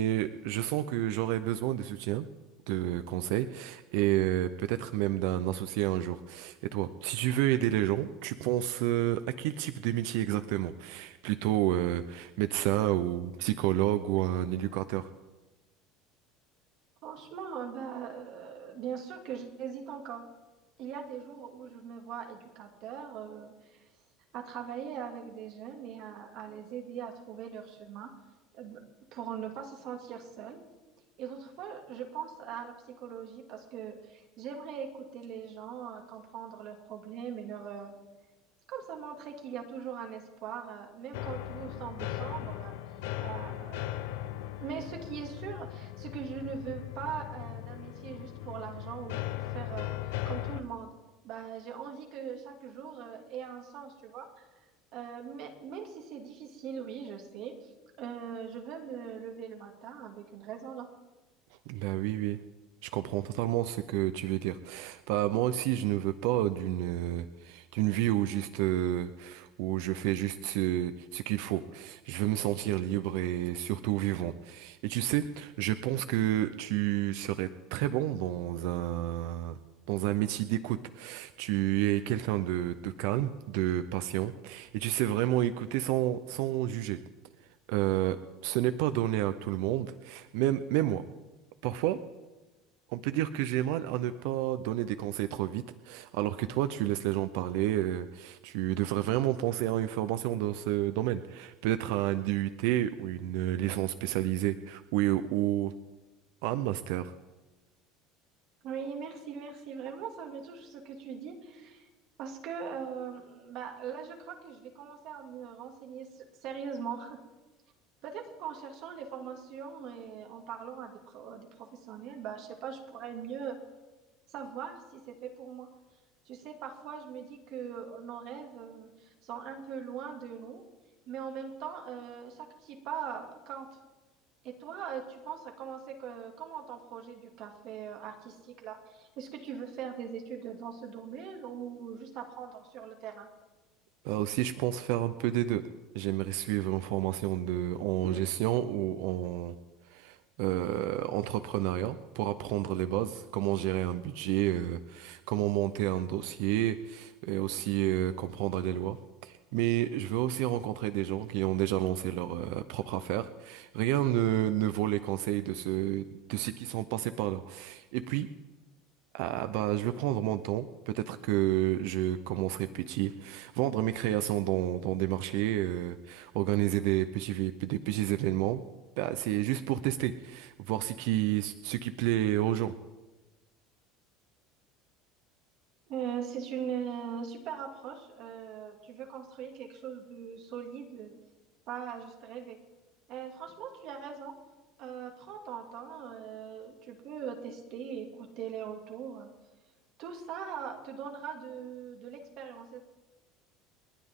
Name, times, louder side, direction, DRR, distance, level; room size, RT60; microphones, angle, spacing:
voice 1, 0.0-2.3 2.7-15.1 61.7-62.4 62.8-79.6 79.9-87.0 87.7-88.2 88.4-91.0 91.6-92.0 92.9-105.7 106.4-107.1 144.0-145.6 145.9-149.5 149.9-159.0 159.2-168.3 169.1-178.6 179.0-182.7, right 14 dB, 70° right, 11 dB, 0.6 m, -30 dB
voice 2, 17.0-20.2 20.8-23.8 24.3-28.1 28.5-28.8 29.1-30.6 31.2-38.0 38.7-42.7 43.2-44.1 44.6-50.9 51.2-54.4 54.9-57.7 58.0-60.9 108.6-111.9 112.2-117.2 118.0-123.6 124.3-125.7 126.3-130.6 131.1-133.7 134.4-143.3 185.9-191.1 191.7-192.6 193.1-194.3 194.8-199.3 200.0-202.8, right 7 dB, 50° right, 3 dB, 2.4 m, -41 dB
sound 1, 41.1-50.6, left 14 dB, 85° left, 1.0 m, -38 dB
30.0 x 10.0 x 3.7 m, 1.2 s
cardioid pair, 165°, 0 cm